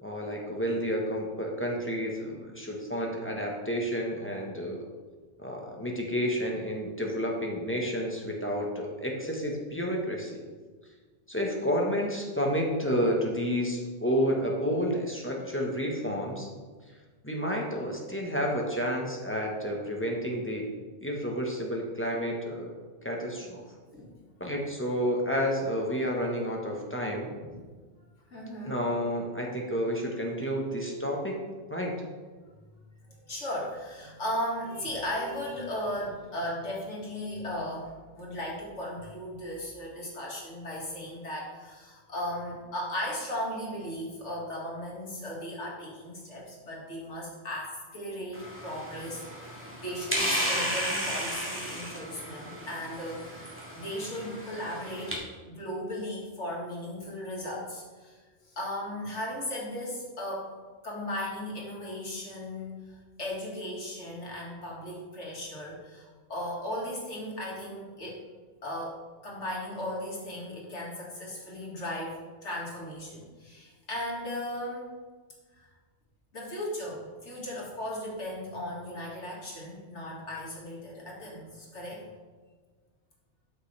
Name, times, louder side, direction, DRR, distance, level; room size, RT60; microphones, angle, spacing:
voice 1, 0.0-4.8 5.4-10.4 11.3-16.5 17.2-20.7 21.0-22.7 23.0-23.6 24.4-27.3 28.6-31.3 31.7-31.9, equal, 10° left, -1 dB, 1.2 m, -30 dB
voice 2, 28.3-28.8 33.0-55.2 55.5-58.2 58.5-60.5 60.8-68.2 68.6-75.0 75.5-75.7 76.3-82.0, left 1 dB, 80° left, -4 dB, 2.4 m, -36 dB
sound 1, 48.3-55.2, equal, 10° right, 1.8 m, -34 dB
12.0 x 6.0 x 3.4 m, 1.4 s
omnidirectional pair, 1.2 m